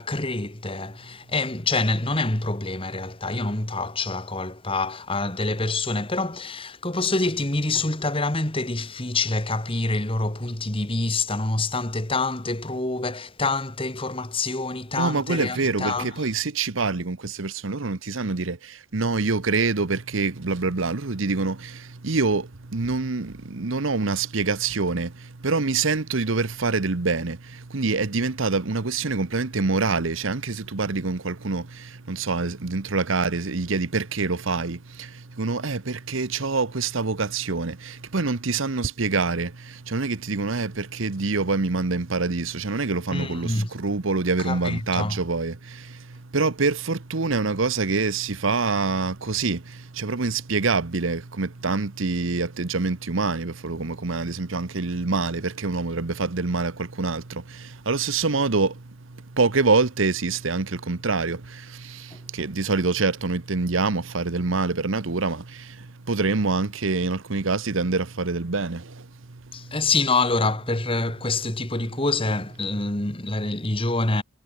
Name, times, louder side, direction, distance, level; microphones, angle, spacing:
voice 1, 0.0-16.1 43.1-43.7 44.4-45.2 69.5-74.2, left 3 dB, 25° left, 2.2 m, -26 dB
voice 2, 15.0-69.8, right 3 dB, 75° right, 1.1 m, -26 dB
head